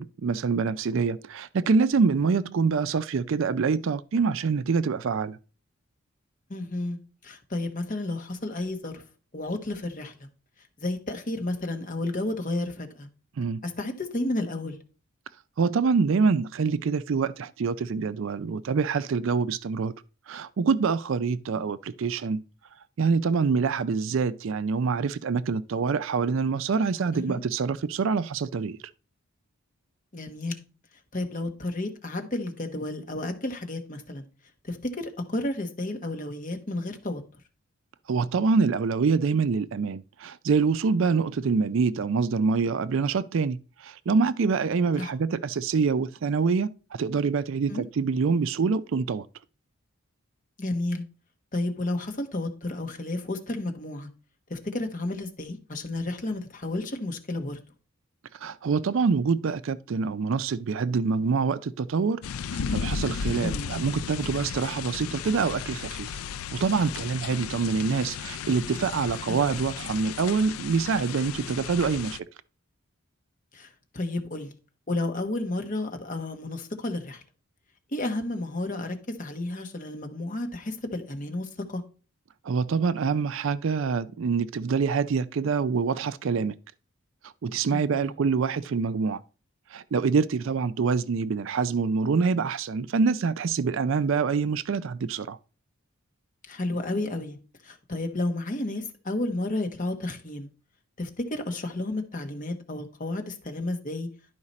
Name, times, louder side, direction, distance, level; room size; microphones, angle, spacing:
voice 1, 0.0-5.4 13.4-13.6 15.6-19.9 20.3-22.4 23.0-28.8 38.1-49.3 58.4-62.2 62.5-66.1 66.5-72.2 82.4-86.6 87.4-89.2 89.7-95.4, right 5 dB, 60° right, 0.4 m, -25 dB
voice 2, 6.5-7.0 7.2-9.0 9.3-10.3 10.8-13.1 13.6-14.8 21.5-21.7 27.1-27.4 30.1-30.6 31.1-34.3 34.6-37.2 45.0-45.1 47.7-47.8 50.6-51.0 51.5-54.1 54.5-57.6 63.4-63.7 69.3-69.4 73.5-74.5 74.9-77.2 77.9-81.8 87.7-88.1 96.5-97.4 97.6-100.5 101.0-104.1, left 2 dB, 35° left, 1.2 m, -32 dB
sound 1, 62.2-72.2, left 7 dB, 75° left, 0.4 m, -35 dB
11.0 x 4.8 x 4.2 m
head